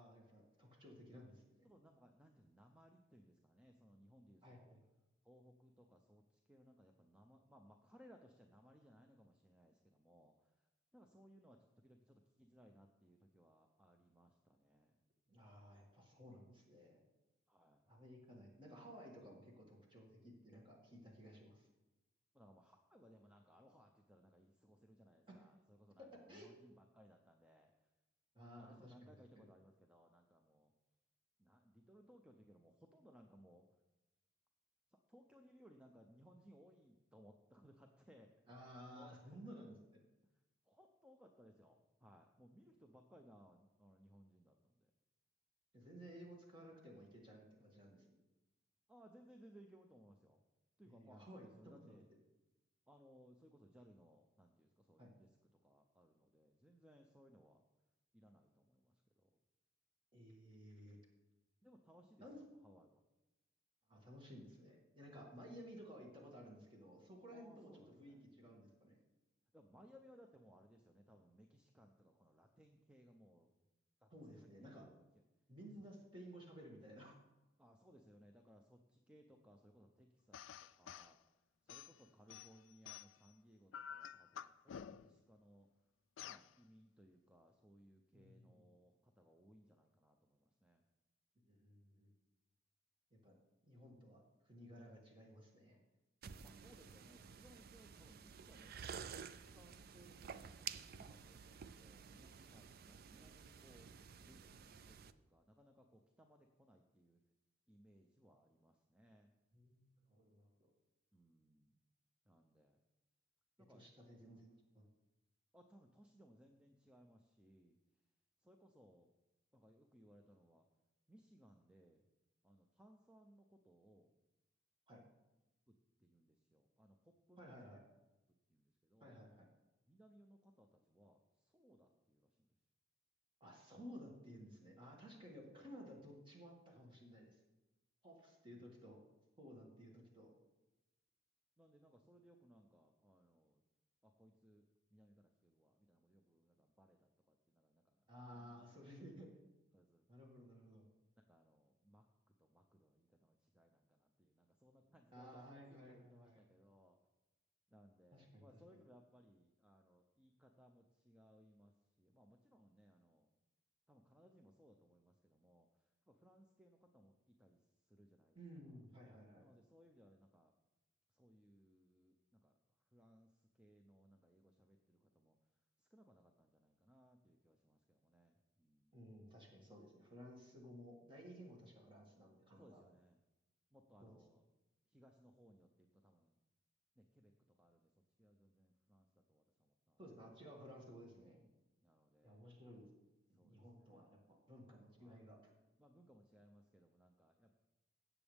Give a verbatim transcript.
あ、やっぱ特徴的なんです。でもなんか、なんていうの、訛りというんですかね、その日本でいうそはい。の、東北とかそっち系のなんかやっぱ生、まあまあ彼らとしては訛りじゃないのかもしれないですけども、なんかそういうのはちょっと時々ちょっと聞きづらいなっていう時はありましたね。ああ、やっぱそうなんですね。はい。アメリカ内。なんかハワイとかも結構特徴的ってなんか聞いた気がします。なんかもうハワイはでもなんかアロハって言ったらなんか過ごせるじゃないですか。それこそなんかもう日本人ばっかりだったんで、ああ、私も何確かに確かに。回か行ったことありますけど、なんかもう、な、リトル東京って言うけどもうほとんどなんかもう、さ東京にいるよりなんか日本人多いと思ったことがあって、ああ、もうそんななんですね。本当多かったですよ。はい。もう見る人ばっかりな、あの日本人だったんで。全然英語使わなくてもいけちゃうって感じなんですね。ああ、全然全然いけると思いますよ。というか、えーいや、まあハワイ行ったそうですよね。だって、ことなくて。あの、それこそ ジャル の、なんていうんですか、そうはい。いうデスクとかあるので、全然そういうのはいらないと思いますけど。えー、でも楽しいですよ、なんす、ハワイは。あ、楽しいんですね。いや、なんか、マイアミとかは行ったことあるんですけど、そこら辺ああ、ともちょっとそうなんですね。雰囲気違うんですかね。いや、マイアミはだってもうあれですよね。多分メキシカンとかこのラテン系がもうがっつり入っそうですね。なんか、てるけみんなですよね。スペイン語喋るみたいな。あ、そうですよね。だからそっち系とか、それこそテキサスとか、それこそカリフォルニアのサンディエゴとかは多分ほぼメキシカの、まあ移民というか、そういうう系ん。の方が多いんじゃないかなと思いますね。うん。やっぱ、日本とは国柄が違いますね。まあそうですよね。国柄も違うし、多分文化もやっぱりメキシカン系とか、まあそれこそこう南、まあ、な南にこう文化が進んでというか、なかなかこう北まで来ないっていうイメージはありますね。うん、なるほど、なるほど。うん。なんで、なんか、え、年下で全然違う。あ、多分都市でも全然違いますし、それこそ、なんかよく言われたのは、ミシガンで、あの、炭酸のことを、はい。ホップって言うんですよ。あの、ホップのことをはいはいはい。ホップって言うんですけど、はいはいはい。南の方たちは、ソーダっていうらしいんですよ。あ、そうだって言うんですね。あ、確かにカナダどっちもあったかもしれないです。ホップスっていう時と、そうだっていう時と。なんで、なんかそれでよくなんか、あの、あ、こいつ南から来てるわ、みたいなことよく、なんかバレたとかって、なんか、なんか、言いああ、ますよね。それでそうです。なるほど、なるほど。なんかあの、マックとマクドの言い方の違いなんかなっていう、なんかそんな感じでああ、は昔よくいはい言われてましたはいはい。けど、なんで、確かにまあそういうので確かに。やっぱり、あの、言い方も違いますし、まあもちろんね、あの、多分カナダ人もそうだと思いますけども、やっぱフランス系の方もいたりするじゃないですか。うん、はいはいはい。なのでそういう意味では、なんか、そういう、なんかフランス系のなんか英語喋ってる方も少なくはなかったんじゃないかなっていう気はしますけどもね。うん、うん、確かにそうですね。フランス語も、第二言語確かフランスなんで、カそうですナダ。よね。もっとあそうですね。の、東の方に寄っていくと多分、ね、ケベックとかあるんで、そっち系は全然フランスだと私は思ってたので、そうですね。あっち側はフランス語ですね。なのいや、面で、白いですね。そうです日本とはやっね。ぱ文化の違いが。まあ文化も違いますけども、なんか、やっ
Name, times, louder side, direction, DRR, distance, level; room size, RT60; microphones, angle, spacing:
voice 1, 0.0-1.7 4.4-4.8 15.3-17.0 17.9-21.7 26.3-26.5 28.3-28.9 29.4-29.5 38.5-40.0 45.7-48.2 50.8-51.5 51.8-51.9 55.0-55.1 60.1-61.0 62.2-62.4 63.9-69.0 74.1-74.8 75.5-77.2 88.1-88.7 91.4-92.1 93.1-93.3 93.6-95.8 109.5-110.7 113.7-114.9 124.9-125.0 127.4-127.8 129.0-129.5 133.4-137.4 138.0-139.0 139.4-140.3 148.1-149.3 150.1-150.9 155.1-156.4 158.1-158.4 168.3-169.6 178.9-182.8 184.0-184.2 190.0-191.5 192.2-192.9 193.3-194.2 194.5-195.4, equal, 25° right, -1 dB, 2.2 m, -56 dB
voice 2, 1.6-4.8 5.2-15.0 17.5-17.8 22.3-27.9 28.6-30.7 31.4-33.7 34.9-38.5 38.9-39.4 40.2-44.9 48.9-50.4 50.8-52.1 52.9-55.4 55.6-57.6 58.1-59.4 61.6-63.0 65.1-65.4 67.3-68.2 69.5-73.6 74.0-75.2 75.8-76.0 77.6-85.7 86.2-90.8 96.4-107.2 107.7-109.3 111.1-111.8 112.2-112.8 113.6-114.4 115.5-117.8 118.4-119.1 119.5-120.7 121.1-122.1 122.4-124.1 125.7-127.6 128.5-129.2 129.9-132.5 141.6-143.6 144.0-149.0 149.7-150.0 151.1-152.1 152.4-157.0 157.7-163.3 163.9-168.8 169.3-170.5 171.1-172.6 172.9-175.4 175.8-179.0 182.6-183.2 183.7-184.5 184.9-186.4 187.0-187.9 188.2-190.2 191.1-192.4 193.3-194.1 194.9-195.3 195.8-197.5, equal, 5° right, 3 dB, 0.6 m, -66 dB
sound 1, 80.3-81.1 81.7-83.3 83.7-85.2 86.2-86.5, left 8 dB, 70° left, 0.3 m, -52 dB
sound 2, 96.2-105.1, right 7 dB, 50° right, 0.4 m, -52 dB
16.5 x 7.2 x 3.5 m, 1.0 s
head